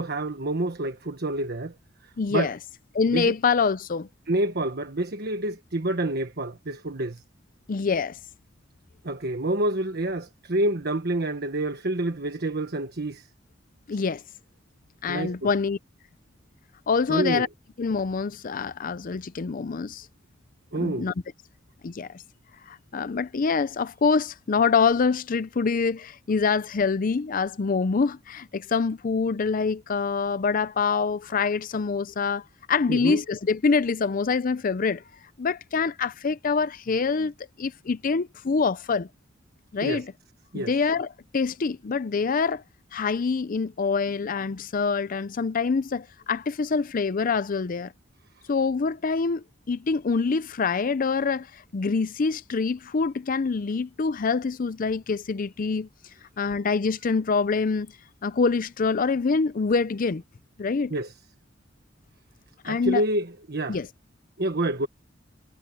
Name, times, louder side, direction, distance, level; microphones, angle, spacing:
voice 1, 0.0-1.7 2.3-2.5 3.1-3.3 4.3-7.2 9.0-13.3 15.1-15.5 17.1-17.5 20.7-21.1 32.9-33.2 39.8-40.0 40.5-40.7 60.9-61.1 62.6-63.8 64.4-64.9, right 1 dB, 55° right, 1.3 m, -28 dB
voice 2, 2.2-2.6 2.9-4.1 7.7-8.2 13.9-14.2 15.0-15.8 16.9-17.5 17.8-20.1 20.7-21.1 21.8-22.2 22.7-35.0 35.4-37.3 37.6-39.1 39.7-40.0 40.5-42.6 42.9-47.9 48.5-55.9 56.4-57.9 58.2-60.2 60.6-60.9 62.6-63.0 63.7-63.9, left 5 dB, 45° left, 0.5 m, -25 dB
head